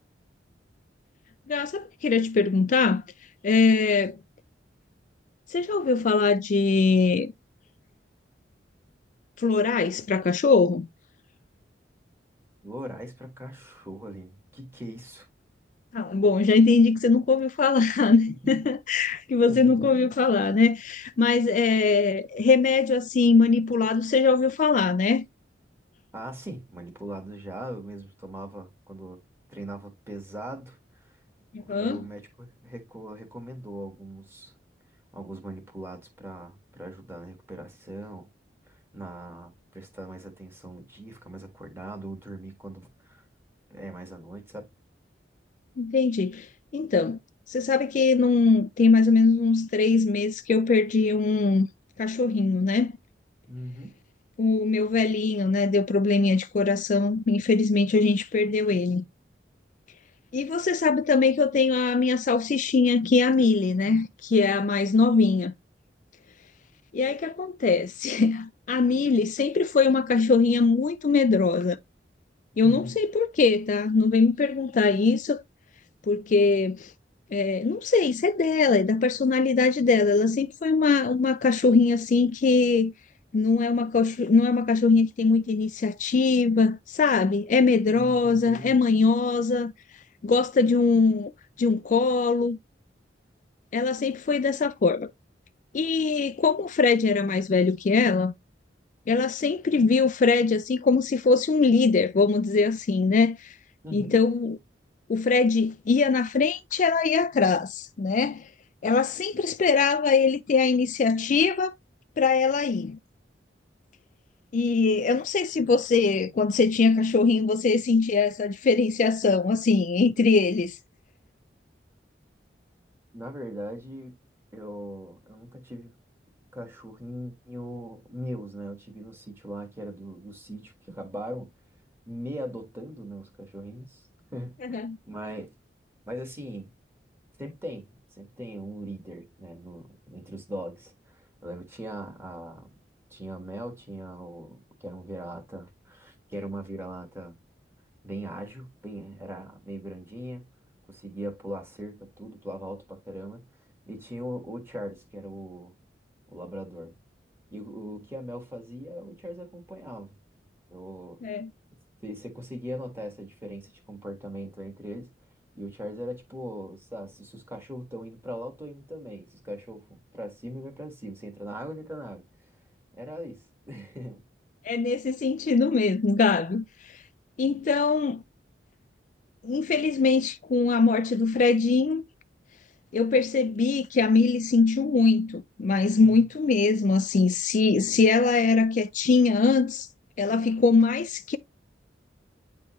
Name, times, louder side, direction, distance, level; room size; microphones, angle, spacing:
voice 1, 1.5-3.0 3.4-4.2 5.5-7.3 9.4-10.9 15.9-25.3 31.5-32.0 45.8-46.5 46.7-47.2 47.5-51.7 52.0-52.9 54.4-59.0 60.3-65.5 66.9-71.8 72.6-75.4 76.1-76.9 77.3-82.9 83.3-89.7 90.2-91.3 91.6-92.6 93.7-95.1 95.7-98.3 99.1-103.5 103.9-104.6 105.1-108.4 108.8-111.7 112.2-113.0 114.5-120.8 134.6-135.0 161.2-161.5 174.6-176.6 177.4-178.2 179.4-182.0 182.9-189.9 190.2-191.4, left 4 dB, 45° left, 0.3 m, -22 dB
voice 2, 12.6-15.3 18.3-18.6 19.5-19.7 26.1-29.2 29.5-31.1 31.6-34.5 35.1-38.3 38.7-43.2 43.7-44.7 53.5-53.9 72.6-72.9 87.9-88.8 103.8-104.1 123.1-124.1 124.5-125.9 126.5-131.5 132.1-135.5 136.1-136.7 137.4-142.8 143.1-147.3 148.0-150.5 150.9-153.4 153.9-155.7 156.3-156.9 157.5-160.1 160.7-161.2 162.0-165.1 165.5-172.2 172.9-174.2 186.0-186.2, equal, 15° right, 1.5 m, -40 dB
9.2 x 3.4 x 3.0 m
head